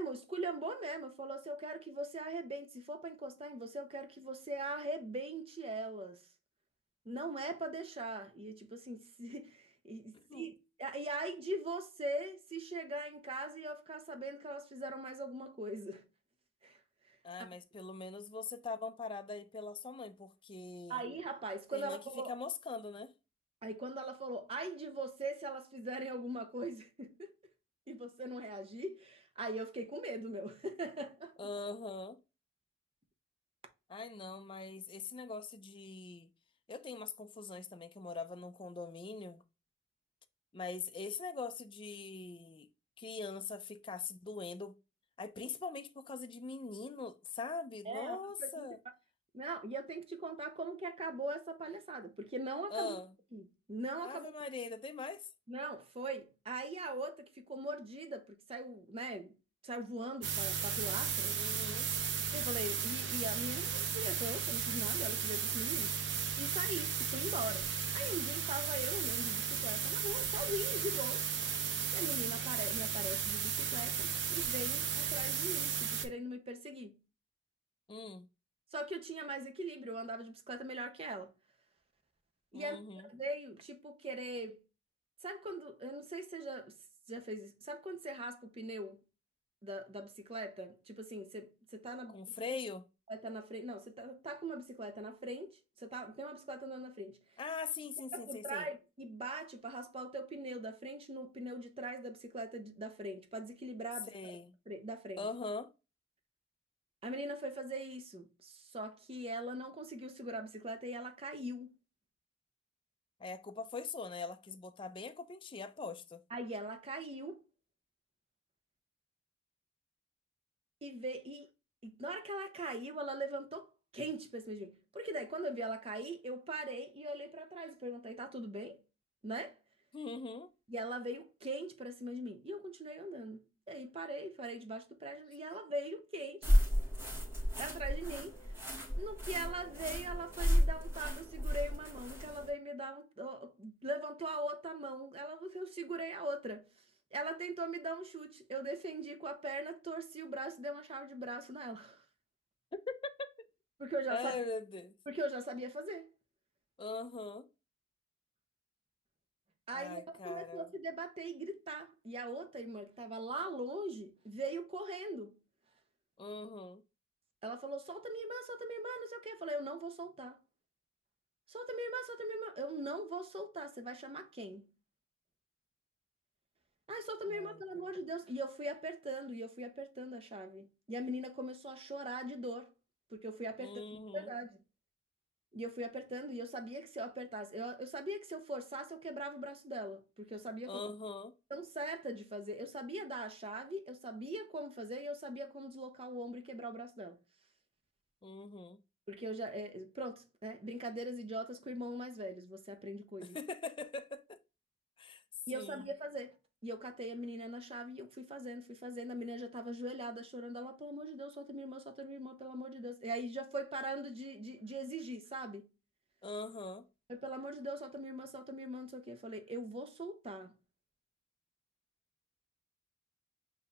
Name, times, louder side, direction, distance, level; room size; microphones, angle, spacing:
voice 1, 0.0-6.2 7.1-10.5 10.8-16.0 16.6-16.8 17.4-17.5 20.9-22.3 23.6-27.3 27.9-31.4 47.8-48.7 49.3-53.0 53.3-54.3 55.5-59.3 59.6-61.4 62.3-66.0 66.4-71.3 71.9-77.0 78.7-81.3 82.5-82.8 83.0-84.6 85.2-86.8 87.1-89.0 89.6-92.2 93.1-97.2 98.1-104.3 104.7-105.3 107.0-111.7 116.3-117.4 120.8-121.5 121.8-128.8 129.2-129.5 130.7-136.6 137.6-138.7 139.0-146.7 147.1-152.0 153.8-154.4 155.1-156.1 159.7-165.4 167.4-170.4 171.5-174.7 176.9-182.7 183.1-184.6 185.5-190.8 191.5-197.2 199.1-203.4 205.5-206.4 206.6-215.7 217.1-220.6, right 1 dB, 30° right, 0.6 m, -41 dB
voice 2, 10.1-10.5 17.2-21.0 21.7-22.0 22.3-23.1 31.4-32.2 33.9-36.3 36.7-39.4 40.5-42.7 43.0-44.7 45.2-48.8 52.7-53.1 54.0-55.3 61.2-61.9 77.9-78.3 82.5-83.1 92.1-92.9 97.4-98.7 104.1-104.5 105.2-105.7 113.2-116.2 129.9-130.5 152.9-153.3 154.1-154.9 156.8-157.5 159.7-160.7 166.2-166.8 177.3-177.6 183.6-184.3 190.7-191.3 198.2-198.8 203.2-204.4 205.0-205.2 205.5-205.9 216.2-216.9, left 4 dB, 25° left, 0.4 m, -42 dB
sound 1, 60.2-76.1, right 7 dB, 65° right, 0.7 m, -35 dB
sound 2, 136.4-142.5, equal, 15° right, 1.4 m, -33 dB
6.9 x 2.8 x 2.3 m
head